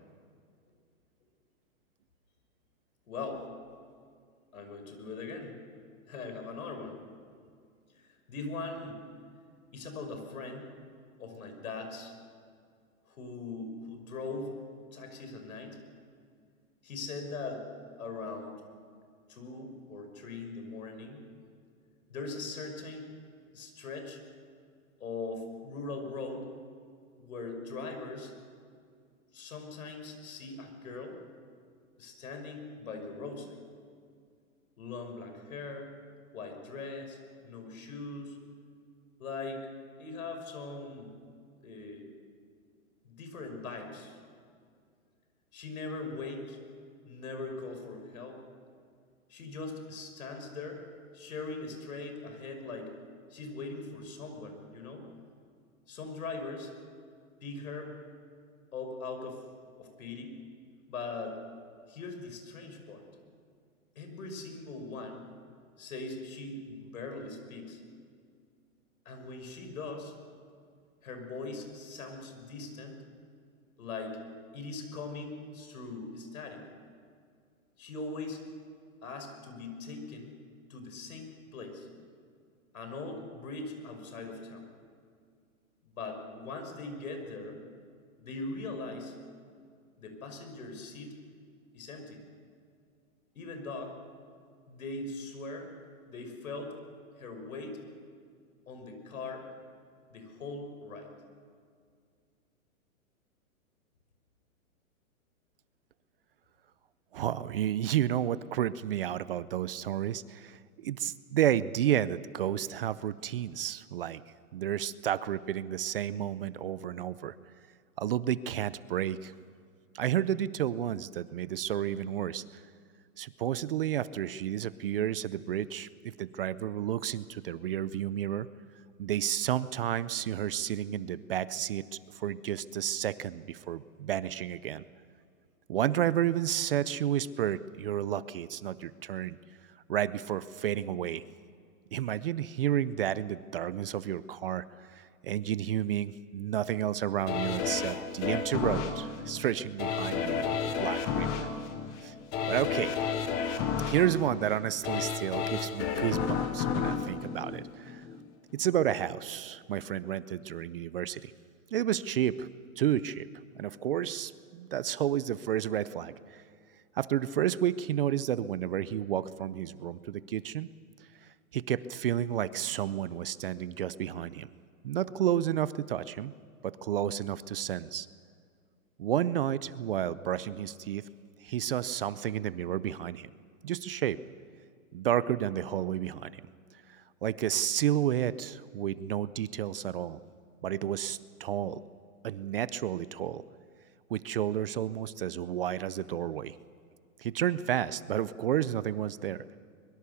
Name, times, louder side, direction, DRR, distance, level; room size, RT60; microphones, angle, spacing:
voice 1, 3.1-3.4 4.5-5.6 6.1-7.0 8.0-9.0 9.7-10.7 11.2-12.1 13.1-14.5 14.9-15.8 16.8-17.7 18.0-18.6 19.3-21.2 22.1-23.1 23.5-24.2 25.0-26.5 27.2-28.3 29.3-31.2 32.0-33.6 34.8-35.9 36.3-37.2 37.4-38.4 39.2-39.7 40.0-41.2 41.6-42.1 43.0-44.2 45.5-46.6 47.0-48.4 49.3-50.8 51.1-52.9 53.3-55.1 55.9-56.7 57.4-57.9 58.7-59.4 59.8-60.3 60.9-61.4 61.9-63.1 64.0-65.3 65.8-67.8 69.0-70.1 71.0-73.0 73.8-74.2 74.5-76.6 77.8-78.4 79.0-80.3 80.7-81.9 82.7-84.7 85.8-87.6 88.2-89.1 90.0-91.1 91.7-92.2 93.3-93.9 94.7-95.7 96.1-96.8 97.1-97.8 98.7-99.4 100.1-101.1, left 3 dB, 75° left, 5 dB, 6.1 m, -40 dB
voice 2, 107.1-114.2 114.5-117.3 118.0-119.3 119.9-122.6 123.2-128.5 129.0-134.8 135.7-139.4 139.9-141.2 141.9-151.5 152.0-152.1 152.5-153.0 153.9-158.1 158.5-161.3 161.7-162.5 162.8-163.3 163.5-166.4 166.9-170.7 171.2-174.5 174.8-176.3 176.6-178.1 179.0-181.1 181.4-183.3 183.6-184.2 184.9-186.3 186.9-190.2 190.6-191.8 192.2-193.4 194.1-196.6 197.2-199.4, right 11 dB, 40° right, 17 dB, 0.5 m, -31 dB
sound 1, 147.3-158.2 158.7-158.8, left 7 dB, 10° left, 0.5 m, -32 dB
23.0 x 22.5 x 7.0 m, 2.2 s
hypercardioid pair, 160°, 43 cm